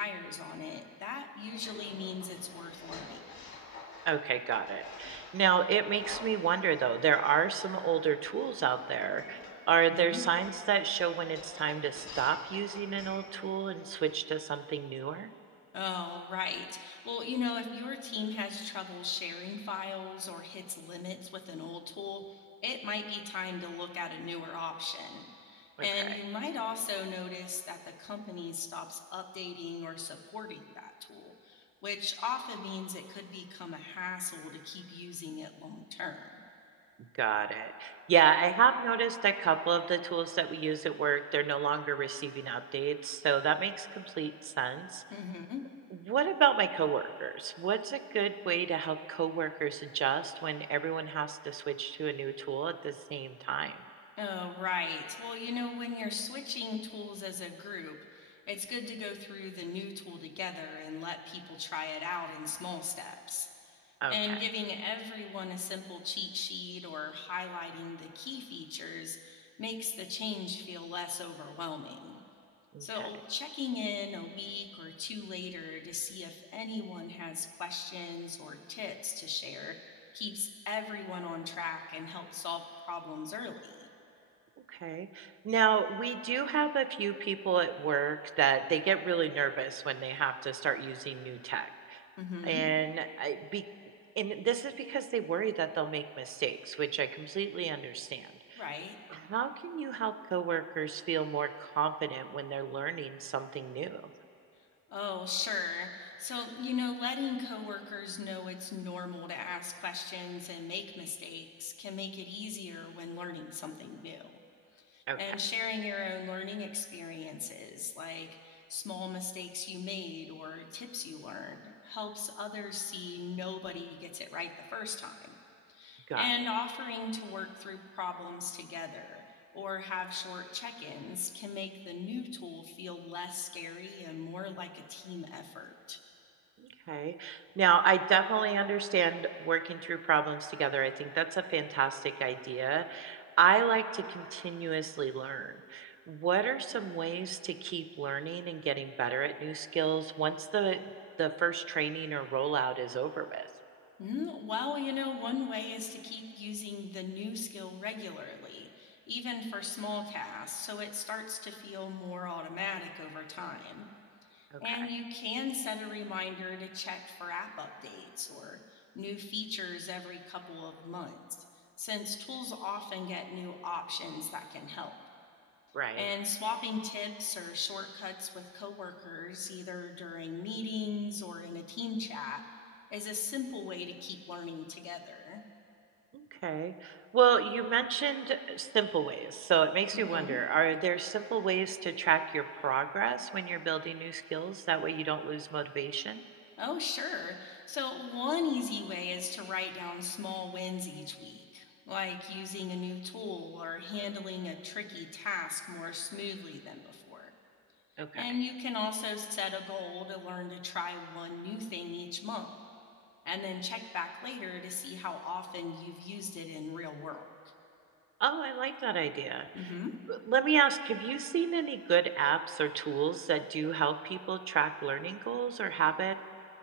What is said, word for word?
tires on it, that usually means it's worth learning. Okay, got it. Now, it makes me wonder though, there are some older tools out there. Are there Mhm. signs that show when it's time to stop using an old tool and switch to something newer? Oh, right. Well, you know, if your team has trouble sharing files or hits limits with an old tool, it might be time to look at a newer option. And Okay. you might also notice that the company stops updating or supporting that tool, which often means it could become a hassle to keep using it long term. Got it. Yeah, I have noticed a couple of the tools that we use at work, they're no longer receiving updates, so that makes complete sense. hmm What about my coworkers? What's a good way to help coworkers adjust when everyone has to switch to a new tool at the same time? Oh, right. Well, you know, when you're switching tools as a group, it's good to go through the new tool together and let people try it out in small steps. And Okay. giving everyone a simple cheat sheet or highlighting the key features makes the change feel less overwhelming. So, Okay. checking in a week or two later to see if anyone has questions or tips to share keeps everyone on track and helps solve problems early. Okay. Now, we do have a few people at work that they get really nervous when they have to start using new tech. hmm And I be and this is because they worry that they'll make mistakes, which I completely understand. Right. How can you help coworkers feel more confident when they're learning something new? Oh, sure. So, you know, letting coworkers know it's normal to ask questions and make mistakes can make it easier when learning something new. And Okay. sharing your own learning experiences, like small mistakes you made or tips you learned, helps others see nobody gets it right the first time. Got And it. offering to work through problems together or have short check ins can make the new tool feel less scary and more like a team effort. Okay. Now, I definitely understand working through problems together. I think that's a fantastic idea. I like to continuously learn. What are some ways to keep learning and getting better at new skills once the the first training or rollout is over with? Mm, Well, you know, one way is to keep using the new skill regularly, even for small tasks, so it starts to feel more automatic over time. And Okay. you can set a reminder to check for app updates or new features every couple of months, since tools often get new options that can help. Right. And swapping tips or shortcuts with coworkers, either during meetings or in a team chat, is a simple way to keep learning together. Okay. Well, you mentioned simple ways, so it makes me wonder, hmm are there simple ways to track your progress when you're building new skills? That way you don't lose motivation? Oh, sure. So, one easy way is to write down small wins each week, like using a new tool or handling a tricky task more smoothly than before. And Okay. you can also set a goal to learn to try one new thing each month, and then check back later to see how often you've used it in real work. Oh, I like that idea. hmm L- Let me ask, have you seen any good apps or tools that do help people track learning goals or habits?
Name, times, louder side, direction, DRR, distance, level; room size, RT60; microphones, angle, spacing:
voice 1, 0.0-3.2 9.9-10.2 15.7-36.4 45.1-45.6 54.2-63.8 64.1-72.2 72.8-79.8 80.1-83.9 92.2-92.6 98.6-99.0 104.9-114.4 114.9-125.1 125.7-129.2 129.5-136.0 154.0-163.9 164.3-171.2 171.8-175.0 175.9-182.5 182.9-185.4 189.9-190.4 196.6-207.3 208.1-212.5 213.3-217.2 219.5-219.9, left 6 dB, 80° left, 5 dB, 0.8 m, -38 dB
sound 1, 1.5-14.1, left 3 dB, 65° left, 1.9 m, -48 dB
voice 2, 4.1-9.4 9.7-15.3 25.8-25.9 37.2-45.0 45.9-53.8 64.0-64.3 72.7-73.1 84.7-92.0 92.4-93.6 94.2-98.6 99.1-104.0 115.1-115.3 126.1-126.3 136.6-150.9 151.2-153.5 164.5-164.6 175.7-176.1 186.1-196.2 208.0-208.2 218.2-219.7 220.1-226.1, right 8 dB, 45° right, 12 dB, 0.4 m, -30 dB
18.5 x 10.5 x 2.9 m, 3.0 s
cardioid pair, 90°, 30 cm